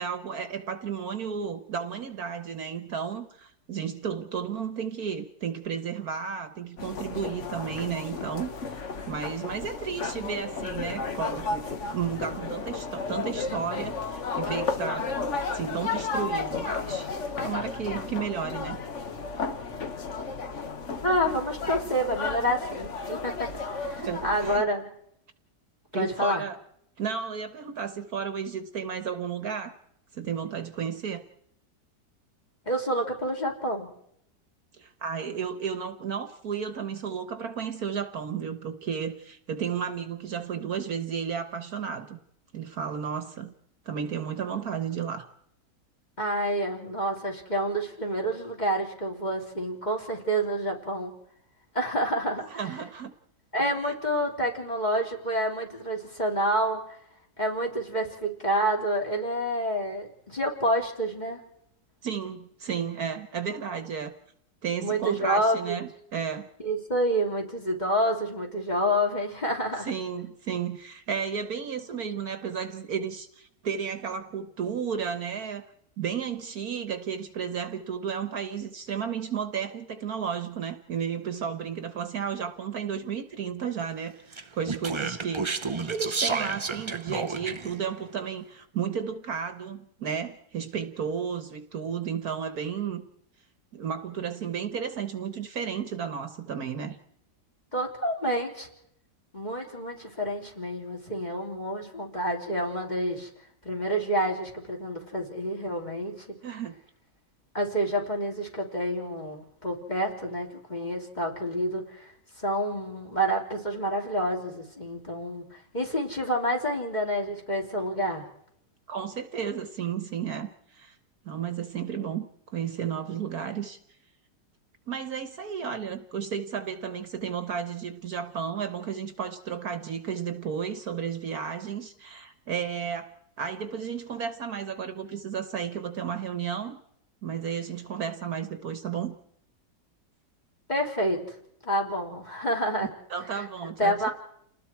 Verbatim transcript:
algo, é, é patrimônio da humanidade, né? Então, a gente, todo, todo mundo tem que, tem que preservar, tem que contribuir também, né? Então, mas, mas é triste ver assim, né? Um lugar com tanta, tanta história e ver que está assim, tão destruído. Tomara que, que melhore, né? Ah, vamos torcer, vai melhorar assim. Agora, pode falar. Fora... Não, eu ia perguntar se fora o Egito tem mais algum lugar que você tem vontade de conhecer? Eu sou louca pelo Japão. Ah, eu, eu não, não fui, eu também sou louca para conhecer o Japão, viu? Porque eu tenho um amigo que já foi duas vezes e ele é apaixonado. Ele fala, nossa, também tenho muita vontade de ir lá. Ai, nossa, acho que é um dos primeiros lugares que eu vou, assim, com certeza o Japão. É muito tecnológico, é muito tradicional, é muito diversificado, ele é de opostos, né? Sim, sim, é, é verdade, é. Tem esse Muitos contraste, né? jovens, É, isso aí, muitos idosos, muitos jovens. sim, sim. É, e é bem isso mesmo, né? Apesar de eles terem aquela cultura, né, bem antiga, que eles preservam e tudo, é um país extremamente moderno e tecnológico, né? E nem o pessoal brinca e fala assim, ah, o Japão tá em dois mil e trinta já, né? Com as We plan coisas to que push the limits of tem lá, science assim, and do dia a dia e technology. tudo, é um povo também muito educado, né? Respeitoso e tudo, então é bem, uma cultura assim bem interessante, muito diferente da nossa também, né? Totalmente. Muito, muito diferente mesmo. Assim, é um morro de vontade. É uma das primeiras viagens que eu pretendo fazer, realmente. Assim, os japoneses que eu tenho por perto, né, que eu conheço e tal, que eu lido, são mara- pessoas maravilhosas, assim. Então, incentiva mais ainda, né, a gente conhecer o lugar. Com certeza, sim, sim, é. Não, mas é sempre bom conhecer novos lugares. Mas é isso aí, olha, gostei de saber também que você tem vontade de ir para o Japão. É bom que a gente pode trocar dicas depois sobre as viagens. É, aí depois a gente conversa mais. Agora eu vou precisar sair, que eu vou ter uma reunião, mas aí a gente conversa mais depois, tá bom? Perfeito. Tá bom. Então tá bom, Até tchau, tchau. mais.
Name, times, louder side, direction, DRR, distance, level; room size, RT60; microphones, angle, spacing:
voice 1, 0.0-15.1 15.5-17.1 17.4-18.8 23.8-24.6 25.9-26.6 27.0-29.7 30.1-31.2 34.8-42.2 42.5-43.5 43.9-45.3 52.4-53.1 62.0-64.1 64.6-66.5 69.9-75.7 76.0-85.5 85.8-93.1 93.7-97.0 106.4-106.8 118.9-121.0 121.3-122.3 122.5-123.8 124.9-133.1 133.4-136.8 137.2-139.2 143.1-144.1, right 7 dB, 60° right, 10 dB, 1.6 m, -33 dB
sound 1, 6.8-24.6, left 4 dB, 45° left, 1.5 m, -33 dB
voice 2, 21.0-24.9 25.9-26.4 32.7-33.9 46.2-51.1 51.7-52.6 53.5-56.8 57.4-61.4 64.8-65.8 66.6-69.9 97.7-98.7 99.3-103.3 103.6-106.2 107.5-112.1 112.4-118.2 140.7-141.2 141.6-142.9 143.8-144.1, equal, 25° left, 0 dB, 3.6 m, -28 dB
Speech, 84.3-87.8, right 4 dB, 35° right, 0.4 m, -31 dB
29.0 x 20.0 x 4.6 m, 0.71 s
omnidirectional pair, 1.8 m